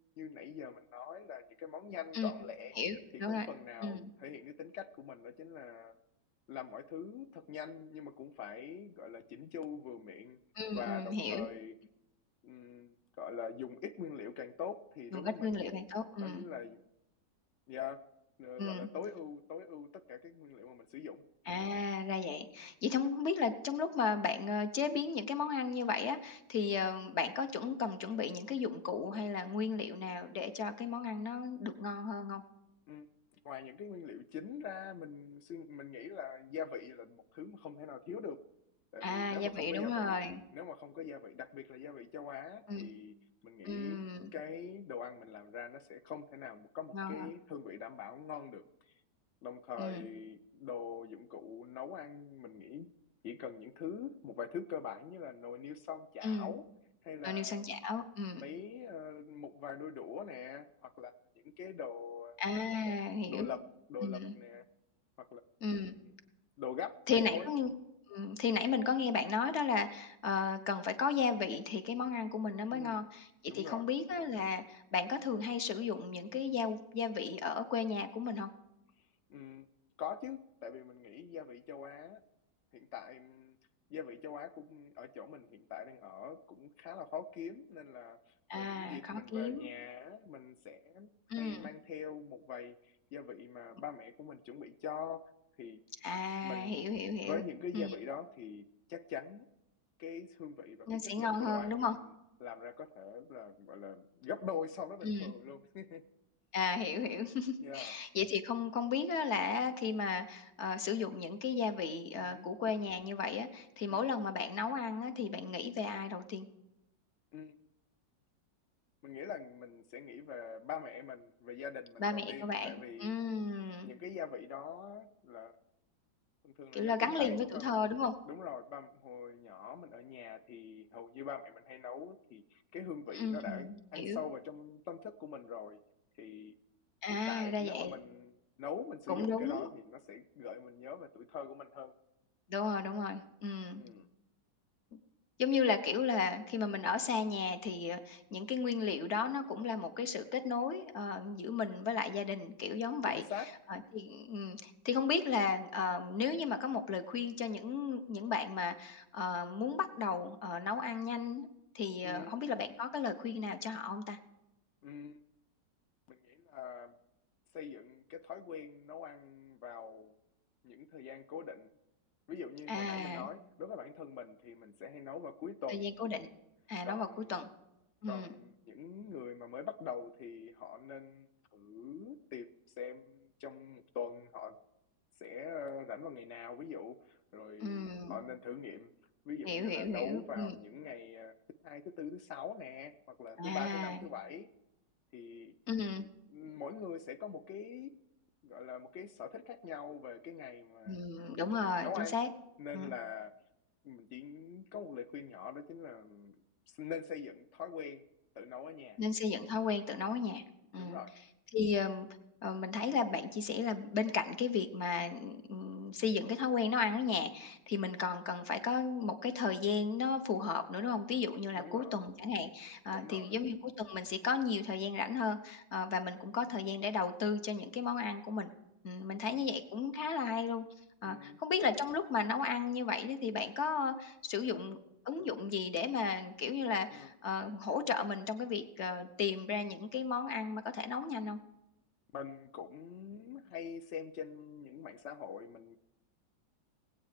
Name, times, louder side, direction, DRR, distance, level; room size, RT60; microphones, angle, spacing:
voice 1, 0.2-2.8 3.1-5.9 6.5-10.4 10.7-11.7 12.4-15.8 16.2-16.8 17.7-18.0 18.4-21.2 32.9-33.1 33.4-38.4 38.9-40.2 40.5-43.1 43.4-44.0 44.3-48.6 49.4-52.9 53.2-56.6 57.0-57.7 58.3-61.1 61.6-62.4 62.8-63.0 63.3-63.6 63.9-64.6 65.2-65.4 66.0-66.1 66.6-67.5 72.7-73.1 73.5-73.9 79.3-79.7 80.0-82.2 82.7-83.6 83.9-88.2 88.5-91.1 91.4-95.2 95.6-95.8 96.4-96.9 97.2-99.5 100.0-102.0 102.4-106.0 107.6-108.0 112.1-112.5 113.9-114.0 117.3-117.6 119.0-123.1 123.8-125.6 126.4-127.7 128.3-135.8 136.2-136.5 137.1-138.3 138.6-141.9 143.8-144.1 153.1-153.5 162.0-162.3 164.8-165.2 166.1-167.0 167.5-170.1 170.6-171.7 172.3-175.9 176.8-177.4 178.1-184.6 185.2-188.9 189.3-191.3 191.6-194.5 195.1-195.5 196.0-197.9 198.4-201.0 201.8-202.2 202.6-203.3 203.8-206.4 206.7-208.0 208.4-209.0 210.8-211.1 221.5-222.0 222.9-223.4 231.0-231.4 234.5-234.6 236.9-237.1 242.1-245.8, left 8 dB, 80° left, 9 dB, 0.6 m, -44 dB
voice 2, 2.8-3.5 3.8-4.0 10.6-11.5 15.1-16.5 18.6-18.9 21.5-32.4 39.0-40.4 42.7-42.9 43.6-44.3 46.9-47.3 49.8-50.0 56.2-56.5 57.2-58.4 62.4-63.5 64.0-64.3 65.6-65.9 67.1-67.7 68.1-78.5 88.5-89.7 91.3-91.7 96.0-97.4 97.7-97.9 100.9-101.9 105.0-105.3 106.5-116.5 122.0-123.9 126.7-128.1 133.1-134.2 137.0-137.9 139.1-139.7 142.5-143.8 145.4-153.2 153.7-161.5 161.7-164.2 172.7-173.3 175.7-176.3 176.7-177.5 178.0-178.3 187.6-188.2 189.4-190.5 193.4-194.0 195.7-196.1 200.9-202.3 202.7-202.9 209.0-210.4 210.7-211.0 211.5-212.1 212.4-228.5 228.8-230.6 231.0-234.8 235.1-241.4, left 6 dB, 50° left, 9 dB, 1.0 m, -35 dB
20.0 x 8.5 x 5.0 m, 0.89 s
omnidirectional pair, 2.0 m